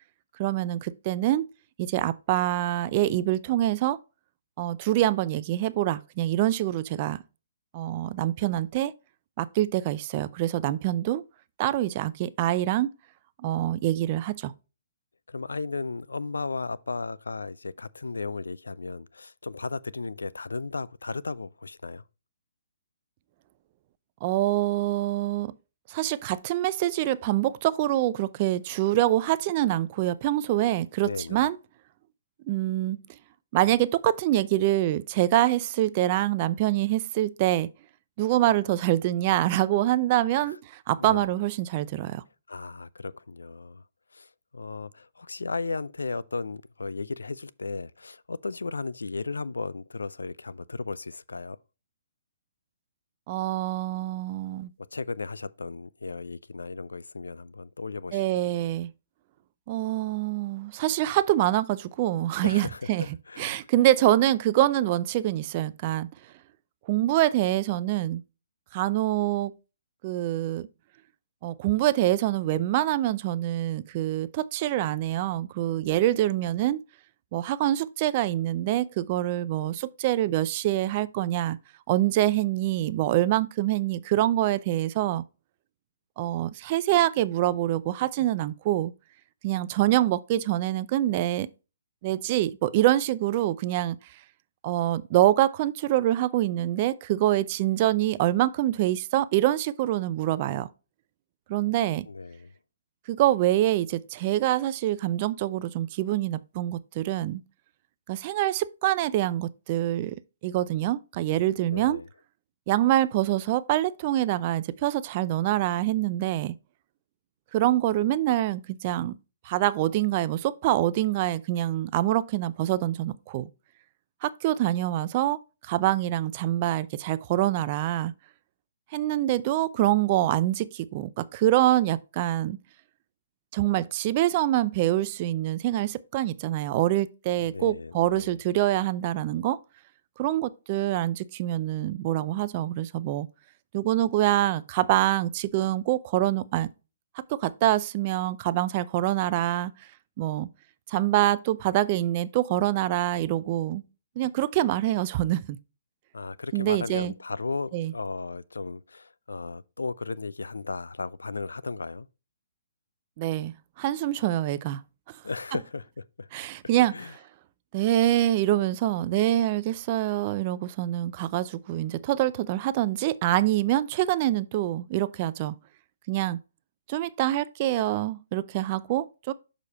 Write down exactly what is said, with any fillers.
그러면은 그때는 이제 "아빠의 입을 통해서 어 둘이 한번 얘기해 보라." 그냥 이런 식으로 제가 어 남편한테 맡길 때가 있어요. 그래서 남편도 따로 이제 아기 아이랑 어 얘기를 하죠. 그럼 아이는 엄마와 아빠가 이제 같은 내용을 얘기하면 좀 받아들이는 게 다른다고 다르다고 보시나요? 어 사실 같은 메시지를 반복적으로 그렇게 주려고 하지는 않고요 평소에. 네네. 그렇지만 음 만약에 똑같은 얘기를 제가 했을 때랑 남편이 했을 때 "누구 말을 더 잘 듣냐?"라고 한다면 아빠 네. 말을 훨씬 잘 들어요. 아 그렇군요. 어 혹시 아이한테 어떤 어 얘기를 해줄 때 어떤 식으로 하는지 예를 한번 들어서 이렇게 한번 들어볼 수 있을까요? 어 뭐 최근에 하셨던 여 얘기나 이런 거 있으면 한번 떠올려 보실까요? 네. 어 사실 하도 많아 가지고 아이한테 근데 저는 그거는 원칙은 있어요. 그러니까 공부에 대해서는 간혹 그 어 공부에 대해서는 웬만하면 저는 그 터치를 안 해요. 그 예를 들면은 뭐 학원 숙제가 있는데 그거를 뭐 "숙제를 몇 시에 할 거냐? 언제 했니? 뭐 얼만큼 했니?" 그런 거에 대해서 어 세세하게 물어보려고 하지는 않고 그냥 "저녁 먹기 전에는 끝내 내지." 뭐 이런 식으로 그냥 어 "너가 컨트롤을 하고 있는데 그거의 진전이 얼만큼 돼 있어?" 이런 식으로는 물어봐요. 그런데 네. 그거 외에 이제 제가 사실 감정적으로 좀 기분이 나쁜 것들은 그러니까 생활 습관에 대한 것들이거든요. 그러니까 예를 들면 네. "양말 벗어서 빨래통에다가 이제 펴서 잘 넣어 놔라." 했는데 그런 거를 맨날 그냥 바닥 어딘가에 뭐 소파 어딘가에 그냥 아무렇게나 벗어 던져 놓고 "학교 다녀와서 가방이랑 잠바 이렇게 잘 걸어 놔라." 했는데도 그런 거 안 지키고 그러니까 그런 약간 정말 집에서만 배울 수 있는 생활 습관 있잖아요. 어릴 때 꼭 네 네. "버릇을 들여야 한다."라는 거. 그런 것들 안 지키면은 뭐라고 하죠. 그래서 뭐 "누구누구야 가방 지금 꼭 걸어 놓 아 학교 갔다 왔으면 가방 잘 걸어 놔라." 뭐 "잠바 또 바닥에 있네. 또 걸어 놔라." 이러고 그냥 그렇게 말해요 저는. 아 그렇게 근데 말하면 이제 바로 네. 어 좀 어 "또 그런 얘기한다."라고 반응을 하던가요? 네. 한숨 쉬어요 애가. 그냥 "네." 이러면서 "네 알겠어요." 이러고서는 가 가지고 인제 터덜터덜 하든지 아니면 최근에는 또 이렇게 하죠. 그냥 "좀 이따 할게요." 이렇게 하고 좀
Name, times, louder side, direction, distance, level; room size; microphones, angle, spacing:
voice 1, 0.4-1.5 1.8-4.0 4.6-7.2 7.7-8.9 9.4-11.2 11.6-12.9 13.4-14.5 24.2-25.5 25.9-31.6 32.5-33.0 33.5-37.7 38.2-42.2 53.3-54.7 58.1-58.9 59.7-63.0 63.4-66.1 66.9-68.2 68.7-69.5 70.0-70.7 71.4-76.8 77.3-81.6 81.9-85.2 86.2-88.9 89.4-91.5 92.0-94.0 94.6-100.7 101.5-102.1 103.1-107.4 108.1-110.2 110.4-112.0 112.7-116.5 117.5-119.2 119.5-123.5 124.2-125.4 125.6-128.1 128.9-132.6 133.5-139.6 140.2-143.3 143.7-146.7 147.2-149.7 150.2-150.5 150.9-153.8 154.2-155.6 156.5-157.1 157.7-157.9 163.2-164.8 166.3-166.9 167.7-175.5 176.1-176.4 176.9-179.3, right 14 dB, 40° right, 0.5 m, -25 dB
voice 2, 15.3-22.0 31.0-31.5 40.5-40.6 41.0-41.3 42.5-43.8 44.1-51.6 54.9-58.5 62.4-63.7 102.1-102.5 111.7-112.0 137.4-138.4 156.1-162.1 165.2-166.3 166.9-167.1, left 4 dB, 85° left, 0.4 m, -35 dB
6.6 x 5.0 x 4.1 m
hypercardioid pair, 135°, 0 cm